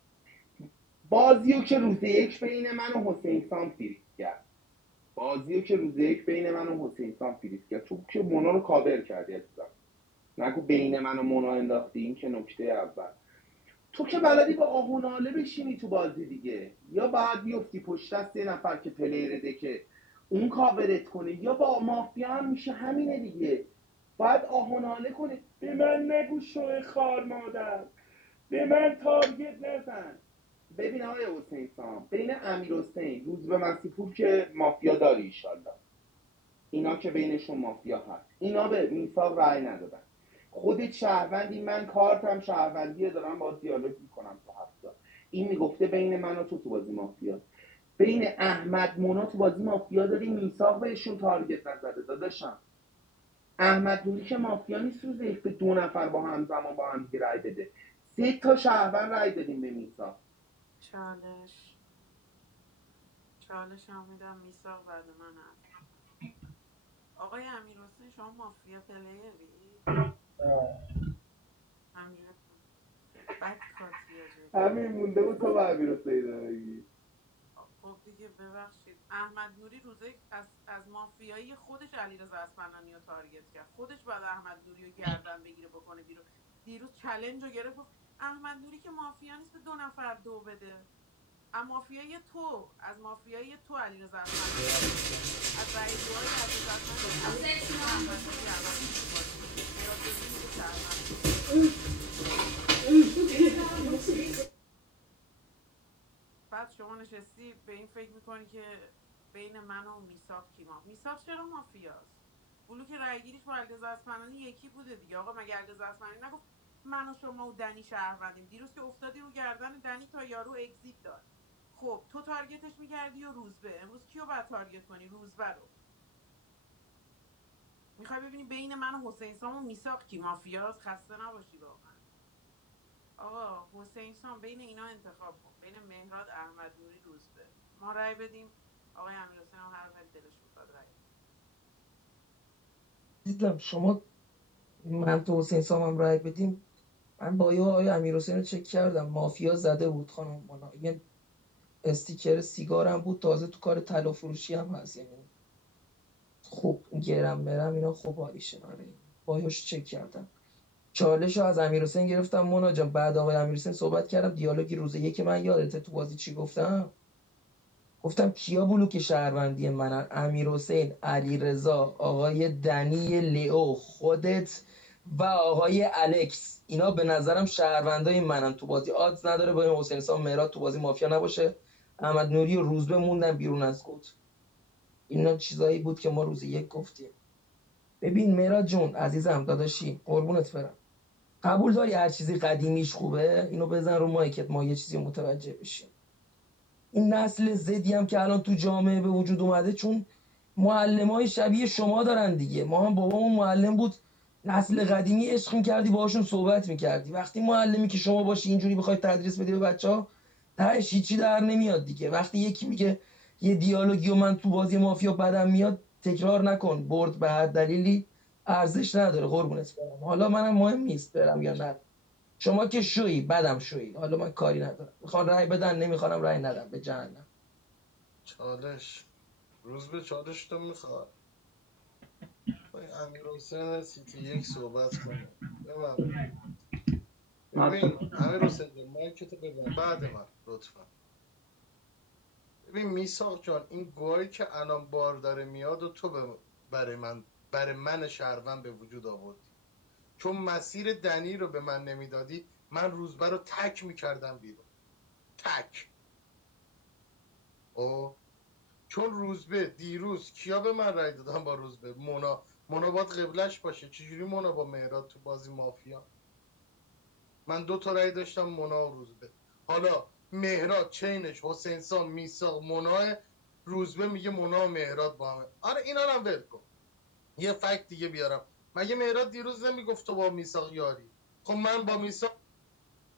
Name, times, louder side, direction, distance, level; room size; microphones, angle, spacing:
voice 1, 1.1-4.4 5.2-9.7 10.4-13.1 13.9-19.8 20.3-23.7 24.2-27.9 28.5-30.2 30.7-35.7 36.7-40.0 40.5-52.6 53.6-57.9 58.2-60.1 73.2-73.4 74.5-76.8, right 1 dB, 10° right, 0.4 m, -29 dB
voice 2, 60.8-62.0 63.4-65.5 67.2-69.8 71.9-72.6 73.4-74.5 75.4-75.5 77.6-86.2 86.7-87.8 88.2-90.8 91.5-95.3 95.5-99.5 99.7-101.2 106.5-108.9 109.3-112.0 112.7-116.4 116.8-121.2 121.7-125.7 128.0-132.0 133.2-137.5 137.8-138.5 138.9-140.9, right 2 dB, 75° right, 1.2 m, -43 dB
voice 3, 70.4-71.1 85.0-85.1 232.5-232.6 234.3-234.6 234.9-235.6 236.0-236.5 237.5-238.6 239.6-240.1, right 2 dB, 40° right, 1.1 m, -30 dB
sound 1, 94.2-104.4, right 1 dB, 55° right, 1.4 m, -29 dB
voice 4, 143.2-144.0 144.8-146.6 147.2-151.0 151.8-155.2 156.5-158.9 159.3-160.3 160.9-166.9 168.0-174.8 175.1-181.5 182.0-184.0 185.1-187.1 188.0-190.7 191.4-195.8 196.9-200.0 200.6-204.0 204.4-210.0 210.6-212.9 213.4-218.0 218.5-221.8 222.4-227.2, left 1 dB, 5° left, 0.9 m, -27 dB
voice 5, 228.3-229.0 229.6-231.0 232.7-235.3 235.6-236.0 237.5-238.5 238.9-240.8 242.7-246.4 246.7-247.2 247.5-249.3 250.2-252.4 252.7-254.5 255.4-255.8 257.7-258.1 258.9-262.4 262.7-266.0 267.5-269.1 269.7-270.0 270.3-273.2 273.7-276.6 277.4-278.4 278.7-281.1 281.5-282.3, left 3 dB, 45° left, 0.6 m, -32 dB
4.4 x 2.4 x 3.6 m
head